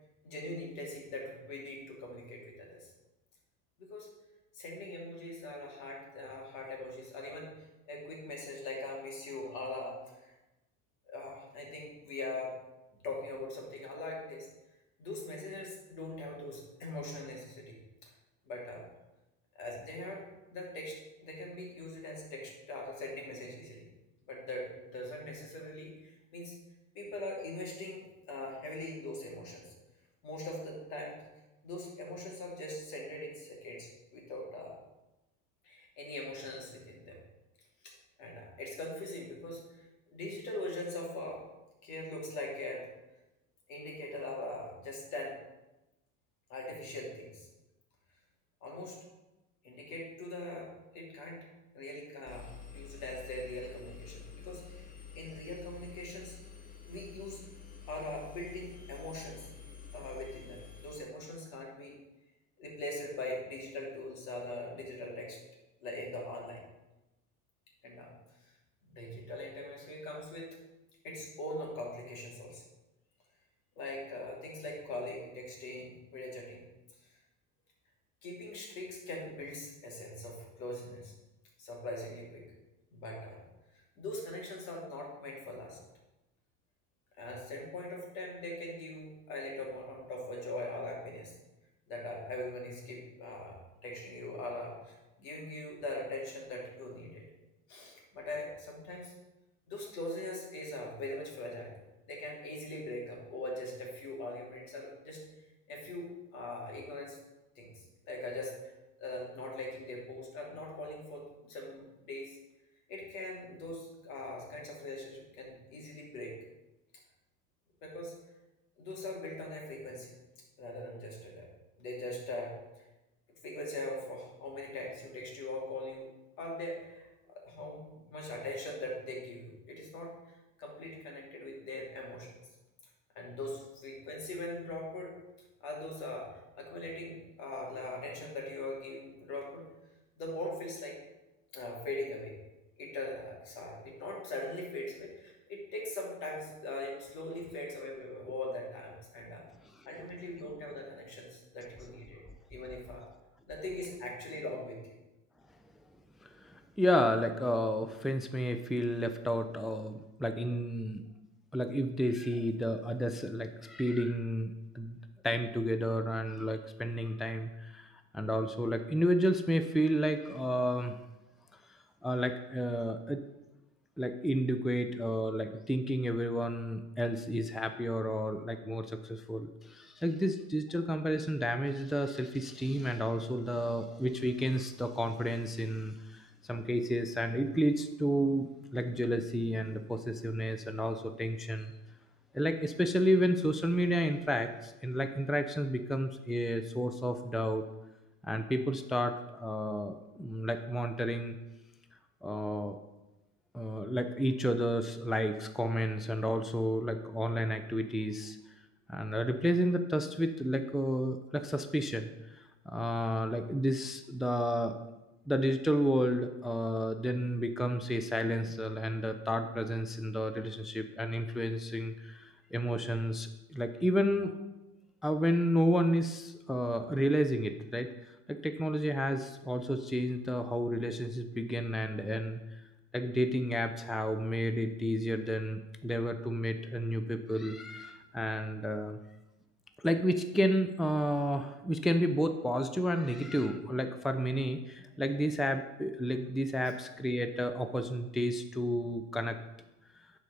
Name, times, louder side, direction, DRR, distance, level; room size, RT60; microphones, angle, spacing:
voice 1, 0.2-2.9 3.8-4.1 4.5-10.0 10.2-10.3 11.1-12.6 13.0-14.5 15.0-18.1 18.4-18.9 19.5-20.2 20.5-23.9 24.3-26.6 26.9-29.7 30.2-31.2 31.6-34.7 35.6-37.2 37.8-37.9 38.2-39.6 40.1-41.4 41.8-42.9 43.7-45.4 46.5-47.5 48.6-49.0 49.6-51.5 51.7-54.8 55.1-56.4 56.9-57.4 57.9-59.5 59.9-62.0 62.6-65.4 65.8-66.6 67.8-68.1 68.8-70.5 71.0-72.6 73.8-76.6 78.2-81.1 81.6-82.4 82.9-83.5 84.0-85.8 87.2-91.3 91.9-97.2 97.7-99.1 99.7-101.8 102.1-105.2 105.7-107.2 107.6-108.7 109.0-112.4 112.9-116.4 117.8-118.1 118.8-120.1 120.6-121.5 121.8-122.6 123.4-126.1 126.4-127.8 128.1-132.4 133.1-135.1 135.6-139.6 140.2-141.0 141.5-142.4 142.8-149.4 149.8-152.2 152.5-153.1 153.5-155.0 246.7-246.8, left 2 dB, 75° left, -1 dB, 2.9 m, -41 dB
Engine, 52.3-61.0, left 6 dB, 20° left, 1.1 m, -49 dB
voice 2, 156.2-161.0 161.5-165.0 165.2-167.9 168.1-171.0 172.0-173.2 174.0-191.7 192.3-197.6 198.2-201.4 202.2-202.8 203.5-208.4 208.9-214.8 215.3-224.3 225.0-232.6 232.9-239.0 239.8-249.4, equal, ahead, 8 dB, 0.4 m, -31 dB
10.5 x 5.0 x 4.1 m, 0.99 s
hypercardioid pair, 90°, 42 cm